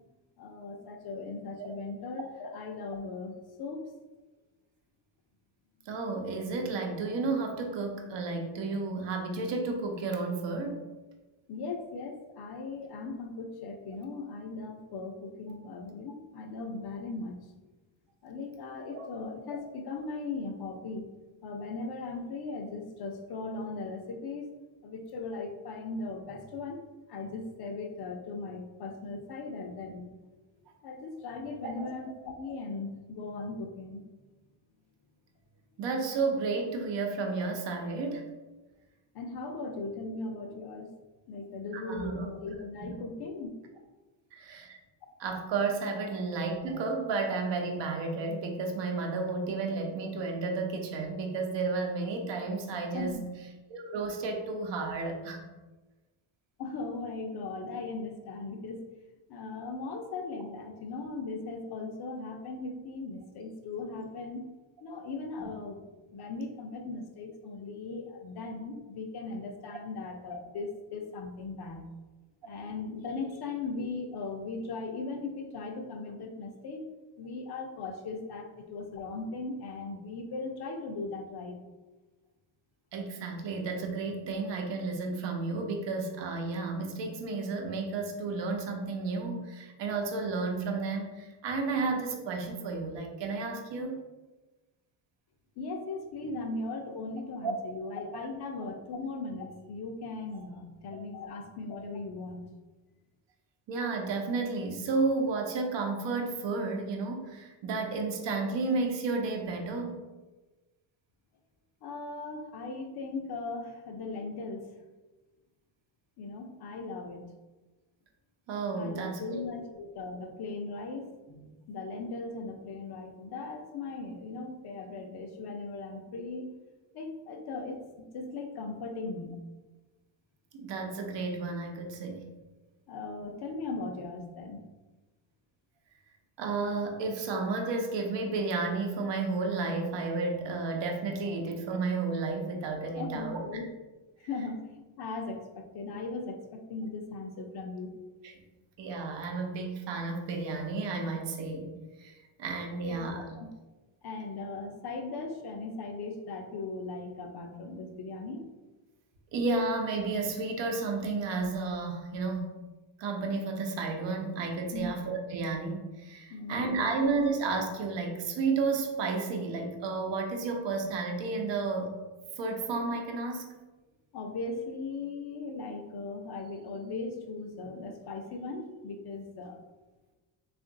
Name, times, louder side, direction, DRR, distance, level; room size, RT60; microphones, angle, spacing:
voice 1, 0.4-3.9 11.5-17.4 18.2-21.1 21.4-24.5 24.8-26.8 27.1-30.1 30.8-34.0 39.1-40.9 41.3-43.6 52.9-53.2 56.6-58.9 59.3-64.5 64.8-65.8 66.1-71.9 72.4-76.9 77.2-81.6 95.6-102.4 111.8-114.7 116.2-117.3 118.7-126.6 126.9-129.4 132.9-134.6 142.9-143.7 144.2-147.9 152.8-153.0 153.4-153.5 154.0-158.5 164.7-164.9 166.3-166.9 174.1-179.6, left 3 dB, 55° left, 4 dB, 0.7 m, -38 dB
voice 2, 5.9-10.8 18.9-19.0 31.6-31.9 35.8-38.3 41.7-42.1 42.8-42.9 44.3-44.8 45.2-53.2 53.7-55.5 64.9-65.0 82.9-94.0 97.4-97.5 103.7-110.0 118.5-119.4 130.5-132.3 136.4-143.4 148.2-148.3 148.8-151.7 152.0-152.1 152.4-153.2 159.3-162.5 163.0-171.9 172.4-173.5, right 3 dB, 65° right, 3 dB, 0.8 m, -32 dB
3.5 x 2.5 x 3.8 m, 1.2 s
cardioid pair, 90°, 48 cm